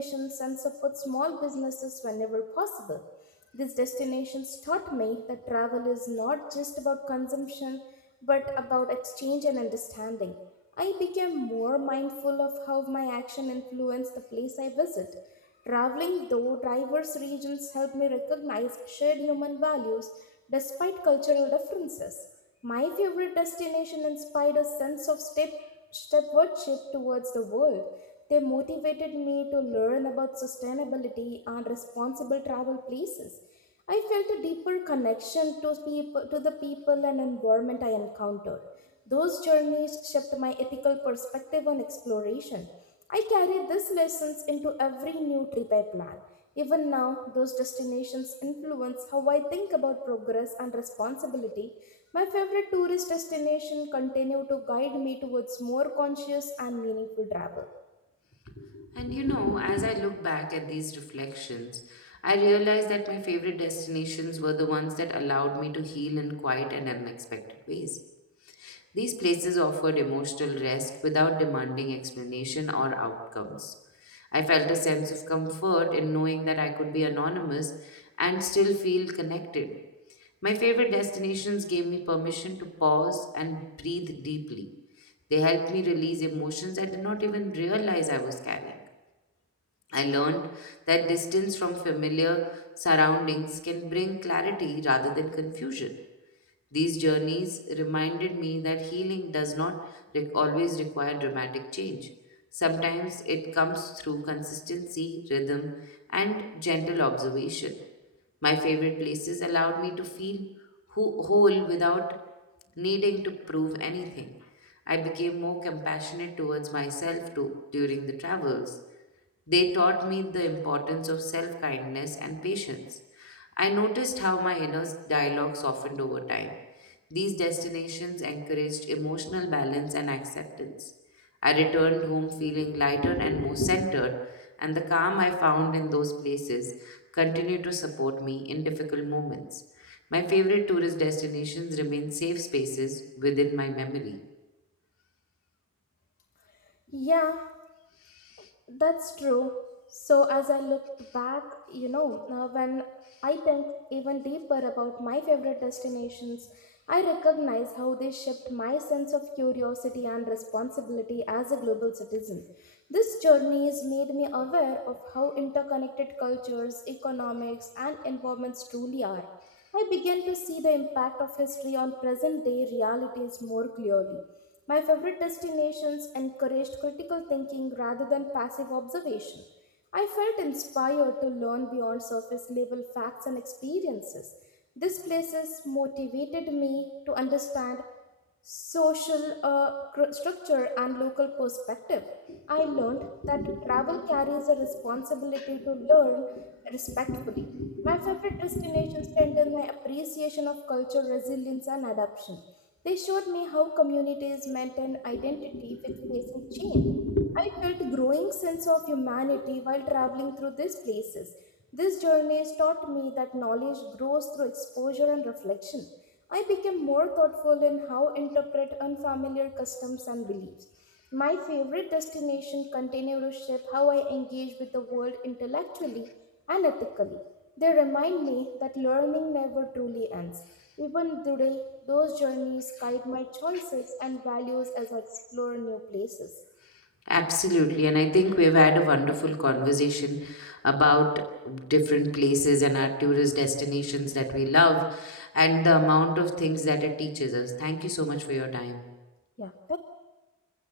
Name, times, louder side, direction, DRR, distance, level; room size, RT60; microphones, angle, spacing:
voice 1, 0.0-3.0 3.5-7.8 8.2-10.3 10.8-15.1 15.7-20.1 20.5-22.1 22.6-25.5 25.9-27.9 28.3-33.3 33.9-38.6 39.1-42.7 43.1-46.2 46.6-57.7 146.9-147.4 148.7-149.6 149.9-150.9 151.1-152.9 153.2-169.3 169.7-174.2 174.7-179.4 179.9-184.2 184.8-187.8 188.4-192.1 192.5-196.3 196.6-197.3 197.8-202.4 202.8-206.8 207.4-211.3 211.7-215.8 216.3-220.5 221.1-226.1 226.5-227.2 227.6-230.3 230.8-236.3 249.4-249.8, left 3 dB, 40° left, 8 dB, 1.0 m, -28 dB
voice 2, 58.6-67.4 67.7-67.9 68.6-73.7 74.1-79.7 80.4-84.7 85.3-88.7 89.9-95.9 96.7-99.8 100.1-102.1 102.6-105.7 106.1-107.8 108.4-110.5 110.9-112.2 112.8-114.3 114.9-118.7 119.5-122.8 123.2-126.5 127.1-130.9 131.4-134.2 134.6-139.6 139.9-144.2 193.3-193.8 196.9-197.9 198.5-199.1 205.1-205.2 205.5-207.3 237.1-248.8, left 1 dB, 70° left, 4 dB, 2.4 m, -27 dB
28.0 x 15.0 x 7.7 m, 1.1 s
head